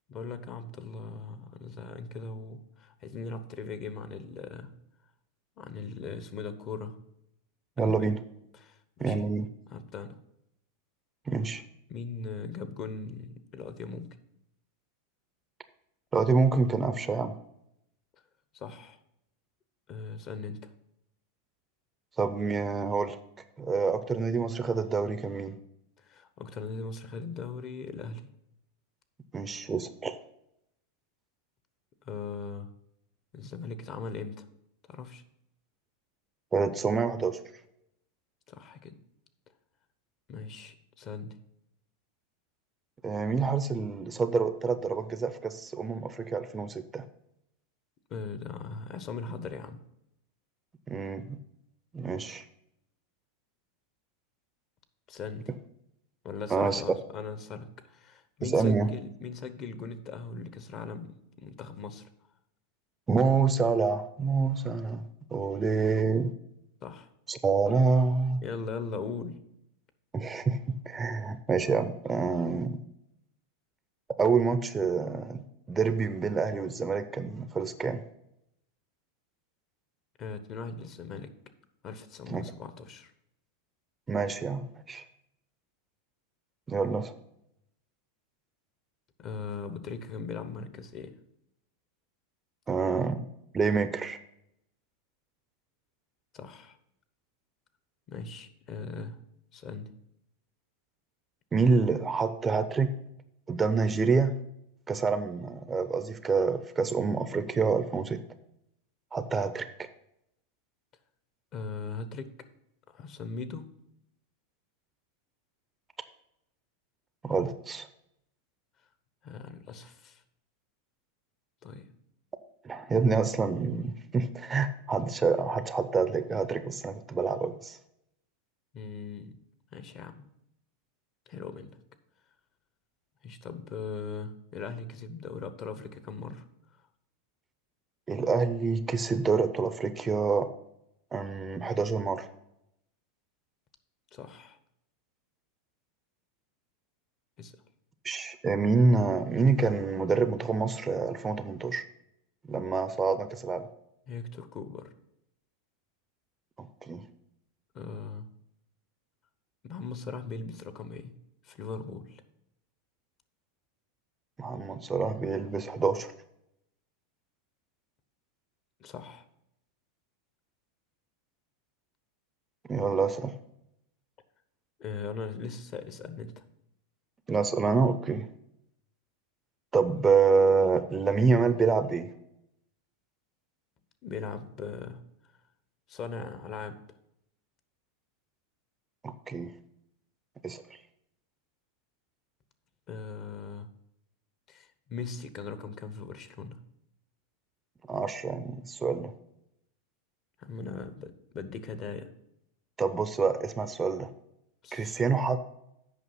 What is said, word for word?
بقول لك يا عبد الله، انا زهقان كده وعايزين نلعب تريفيا جيم عن ال عن ال اسمه إيه ده، الكورة. يلا بينا. ماشي، يعني هبدأ انا. ماشي. مين جاب جون القضية ممكن؟ دلوقتي ممكن كان قفشة يعني. صح. أه، اسألني انت. طب مي- هقولك آه، أكتر نادي مصري خد الدوري كان مين؟ اكتر نادي مصر خد الدوري الاهلي. مش اسأل. أه، الزمالك اتعمل امتى؟ متعرفش؟ تسعمية وحداشر. صح كده. ماشي، اسألني. آه، مين الحارس اللي صدر ثلاث ضربات جزاء في كأس أمم أفريقيا ألفين وستة؟ أه، ده عصام الحضري يا عم. مم، ماشي. اسألني ولا أسأل؟ أنا خلاص أسأل. انا اسألك. مين اسألني يعني. سجل مين سجل جون التأهل لكأس العالم منتخب مصر؟ مو صلاح مو صلاح. أولي صح. صلاح. يلا يلا قول. ماشي يا عم. آه، أول ماتش آه، ديربي بين الأهلي والزمالك كان خلص كام؟ آه، اتنين واحد للزمالك، ألف تسعمية وسبعتاشر. ماشي يا عم ماشي. يلا. آه، أبو تريكة كان بيلعب مركز إيه؟ آه. بلاي ميكر. صح. ماشي. آه. اسألني. مين اللي حط هاتريك قدام نيجيريا كأس عالم، آه، قصدي في كا- في كأس أمم أفريقيا ألفين وستة؟ حط هاتريك. آه. هاتريك. حسام ميدو. غلط. آه. للأسف. طيب. يا ابني أصلا محدش محدش حط هاتريك هاتريك، بس أنا كنت بلعبها بس. مم. ماشي يا عم، حلو منك. ماشي. طب آه. الأهلي كسب دوري أبطال أفريقيا كام مرة؟ الأهلي كسب دوري أبطال أفريقيا أم، حداشر مرة. صح. اسأل. ش- مين مين كان مدرب منتخب مصر ألفين وتمنتاشر لما صعدنا كأس العالم؟ هيكتور كوبر. اوكي. آه. محمد صلاح بيلبس رقم إيه في ليفربول؟ محمد صلاح بيلبس حداشر. صح. يلا اسأل. آه. أنا لسه سائل، اسألني أنت. لا اسأل أنا. اوكي. طب آه، لامين يامال بيلعب ايه؟ بيلعب آه. صانع ألعاب. اوكي. اسأل. آه. ميسي كان رقم كام في برشلونة؟ عشرة يعني السؤال ده. يا عم أنا ب- بديك هدايا. طب بص بقى اسمع السؤال ده. كريستيانو حط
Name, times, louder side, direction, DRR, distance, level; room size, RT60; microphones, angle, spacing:
voice 1, 0.1-4.7 5.6-7.0 7.8-8.1 8.6-9.2 9.7-10.2 11.9-14.2 18.5-19.0 19.9-20.7 26.0-28.3 32.0-32.7 33.3-34.4 34.9-35.2 38.5-39.0 40.3-41.4 48.1-49.8 55.1-55.5 56.2-62.0 66.8-67.1 68.4-69.3 80.2-81.3 81.8-83.1 89.2-91.2 96.3-96.8 98.1-99.2 99.5-99.9 111.5-112.3 112.9-113.7 119.2-120.2 121.6-121.9 128.7-129.4 129.7-130.2 131.3-131.8 133.2-136.4 144.1-144.6 147.4-147.6 154.1-154.9 157.7-158.3 159.6-161.2 161.4-162.2 168.8-169.2 174.8-176.3 184.0-185.0 185.9-186.8 192.9-193.7 194.5-196.6 200.4-202.1 204.6-205.0, left 5 dB, 40° left, 11 dB, 0.9 m, -39 dB
voice 2, 7.8-8.2 9.0-9.5 11.3-11.6 16.1-17.4 22.2-23.2 23.6-25.6 29.3-30.2 36.5-37.4 43.0-47.0 50.9-51.4 51.9-52.4 56.5-56.8 58.5-58.9 63.1-65.0 65.3-66.3 67.3-68.4 70.1-72.8 74.2-78.0 82.3-82.4 84.1-85.0 86.7-87.1 92.7-93.3 93.5-94.2 101.5-102.9 103.5-104.4 104.9-108.2 109.1-109.9 117.2-117.9 122.6-127.8 138.1-140.5 141.1-142.3 148.0-151.8 152.5-153.7 156.6-157.0 164.4-166.1 172.7-173.3 177.3-178.3 179.7-182.1 189.0-189.5 190.4-190.6 197.9-199.1 202.8-204.1 204.7-205.4, right 4 dB, 20° right, 12 dB, 0.6 m, -27 dB
8.3 x 5.4 x 5.6 m, 0.80 s
hypercardioid pair, 100°, 0 cm